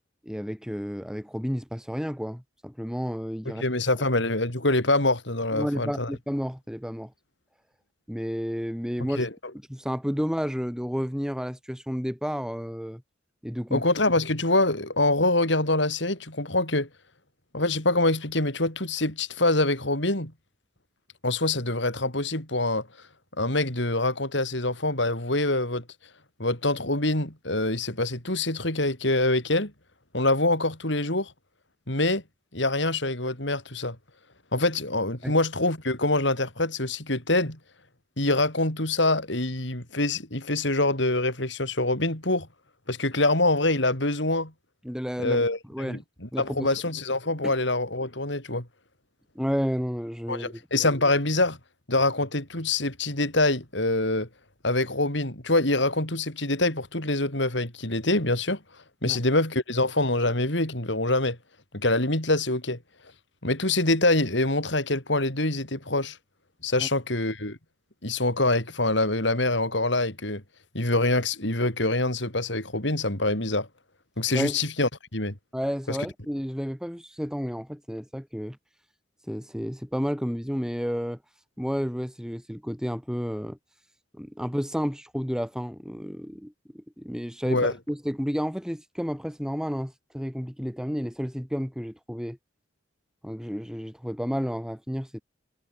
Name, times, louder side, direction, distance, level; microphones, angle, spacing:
voice 1, 0.2-3.6 5.5-7.1 8.1-9.3 9.7-13.0 13.4-13.8 35.2-35.3 44.8-45.4 45.7-46.0 46.3-46.7 47.4-47.5 49.3-50.6 59.0-59.2 66.8-66.9 74.3-74.6 75.5-78.6 79.3-81.2 81.6-83.6 84.1-92.4 93.2-95.2, equal, 5° right, 6.6 m, -31 dB
voice 2, 3.6-6.1 9.2-9.3 13.7-16.9 17.5-20.3 21.2-22.9 23.4-25.8 26.4-29.7 30.1-31.3 31.9-32.2 32.5-34.0 34.5-37.6 38.2-42.5 42.9-44.5 45.2-46.0 46.4-48.7 50.3-51.6 51.9-54.3 54.6-58.6 59.0-61.4 61.7-62.8 63.4-66.2 66.6-67.6 68.0-70.4 70.7-73.7 74.2-75.3 75.9-76.0 87.5-87.7, left 2 dB, 65° left, 5.5 m, -25 dB
head